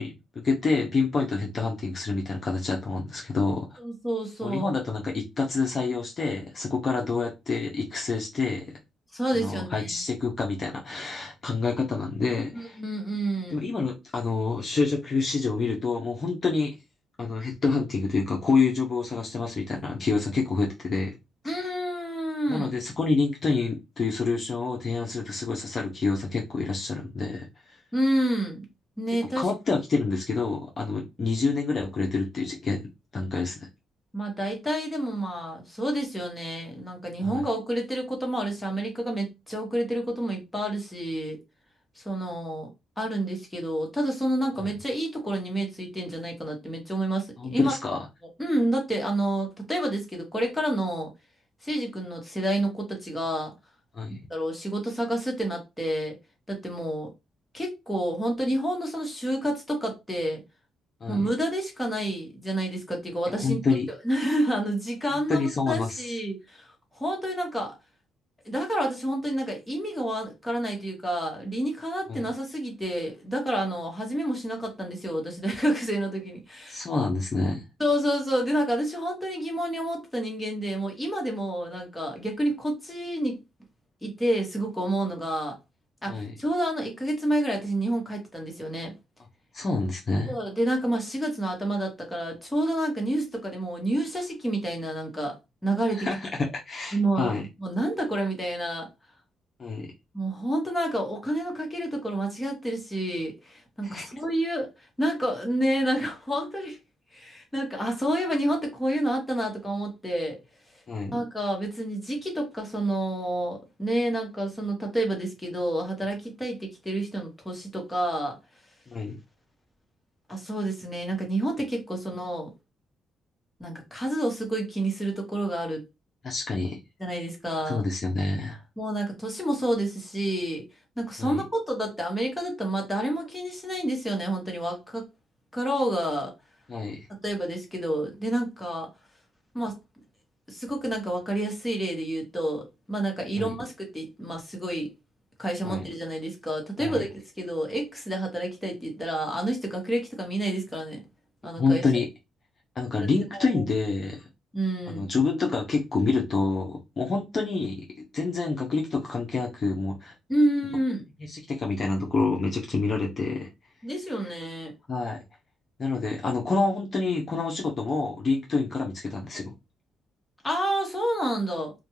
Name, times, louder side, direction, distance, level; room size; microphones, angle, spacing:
voice 1, 0.0-3.7 4.4-8.7 9.3-12.8 13.5-16.7 17.2-21.2 21.4-21.7 22.5-27.8 29.3-33.7 37.2-37.5 47.4-48.0 53.9-54.2 61.0-61.3 63.4-63.9 65.1-66.0 72.1-72.2 76.7-77.6 86.1-86.3 89.5-90.3 96.0-96.3 96.7-97.4 99.6-99.9 103.8-104.1 110.9-111.2 118.9-119.2 126.2-126.8 127.7-128.6 131.2-131.4 136.7-137.1 143.3-143.5 145.6-145.8 146.8-147.0 151.6-152.1 152.8-154.2 154.9-157.9 158.1-160.1 161.3-163.5 164.9-165.2 165.8-169.5, left 4 dB, 40° left, 0.6 m, -27 dB
voice 2, 3.8-4.7 9.1-10.1 12.5-13.7 21.4-22.7 27.9-28.6 29.0-29.5 34.1-41.4 42.0-42.7 43.0-47.7 48.4-51.1 51.6-53.5 54.3-56.2 56.5-57.1 57.5-60.4 61.1-63.6 64.0-66.7 66.9-67.7 68.4-76.8 77.8-83.4 84.0-85.5 86.0-88.9 90.3-95.3 95.6-96.1 96.9-97.3 97.6-98.9 100.1-104.7 105.0-106.8 107.1-110.4 111.1-118.4 120.3-122.5 123.6-125.8 127.0-127.8 128.8-130.6 131.0-135.0 135.5-136.3 137.2-138.9 139.5-139.8 140.5-144.9 145.4-151.0 151.4-151.8 153.3-153.6 154.5-155.0 160.3-161.0 163.8-164.7 170.4-171.7, right 1 dB, 10° left, 1.1 m, -29 dB
2.5 x 2.2 x 2.9 m
cardioid pair, 90°, 0 cm